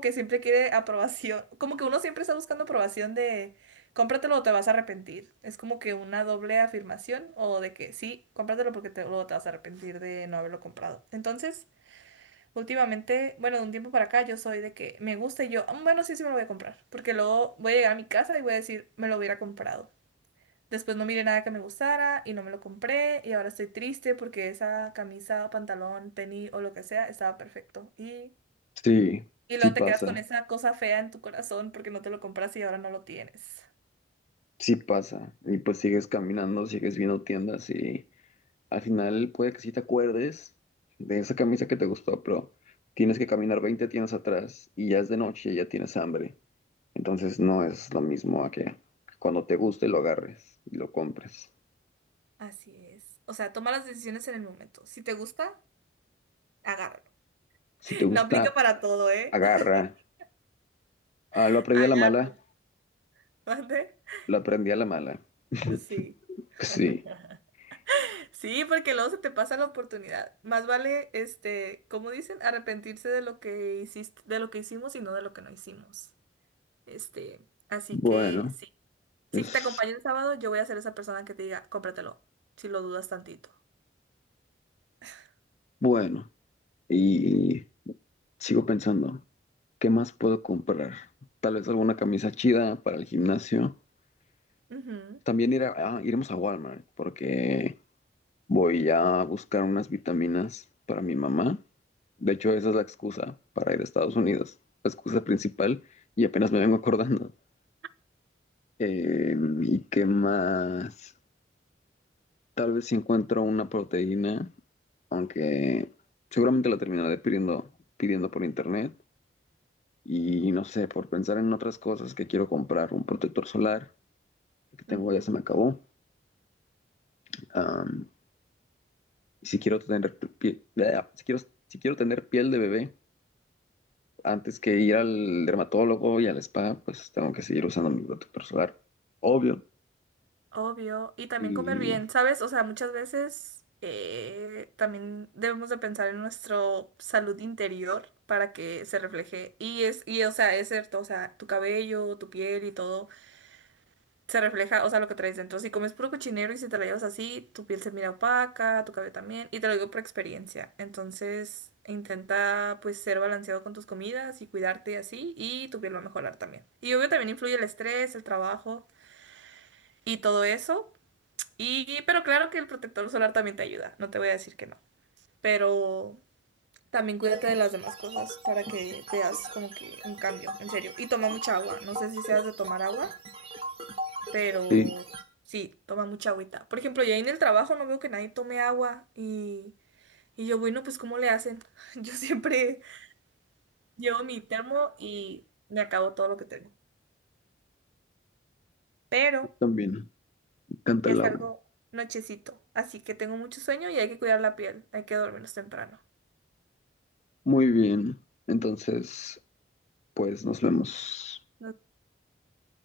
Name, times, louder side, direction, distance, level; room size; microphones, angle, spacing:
voice 1, 0.0-3.5 4.0-11.6 11.9-12.0 12.6-19.9 20.7-28.3 29.5-33.3 52.4-53.0 53.3-54.7 55.0-55.5 56.6-57.0 57.9-59.7 61.3-62.3 63.5-64.3 65.7-66.1 66.7-67.2 67.9-75.8 76.9-77.4 77.7-78.4 79.4-82.1 82.6-83.4 85.0-85.2 94.7-95.2 102.5-102.6 124.9-125.2 140.5-143.4 143.8-153.1 154.3-161.6 161.8-168.8 169.2-169.6 170.1-170.8 171.6-174.7 175.4-176.2 176.9-183.1 184.3-185.0 185.5-189.7 190.4-193.1 194.0-195.4 195.7-196.7 199.1-199.5 201.1-201.6 201.9-206.0 211.6-211.7, right 5 dB, 85° right, 0.5 m, -30 dB
voice 2, 28.8-29.2 29.6-30.1 34.6-38.0 38.7-40.4 41.0-42.5 43.0-46.3 47.0-48.7 49.2-50.3 50.7-51.4 57.8-58.5 59.3-59.9 61.3-62.3 64.3-65.2 65.5-67.0 77.9-78.5 79.3-79.7 85.8-86.2 86.9-87.6 88.4-89.2 89.8-91.1 91.4-93.7 95.3-97.7 98.5-100.6 100.9-101.6 102.2-104.5 104.8-105.8 106.2-107.3 108.8-110.9 112.6-114.5 115.1-115.9 116.3-117.6 118.0-118.9 120.1-123.8 124.9-125.8 127.5-128.0 129.4-130.1 130.4-131.4 131.7-132.9 134.2-138.7 139.2-139.6 141.4-142.0 184.7-184.9 199.6-200.1 200.9-201.4 207.5-208.2 208.5-209.4 210.2-211.4, left 3 dB, 40° left, 0.4 m, -26 dB
sound 1, 177.2-185.2, right 1 dB, 30° right, 0.9 m, -38 dB
9.3 x 4.9 x 7.6 m
head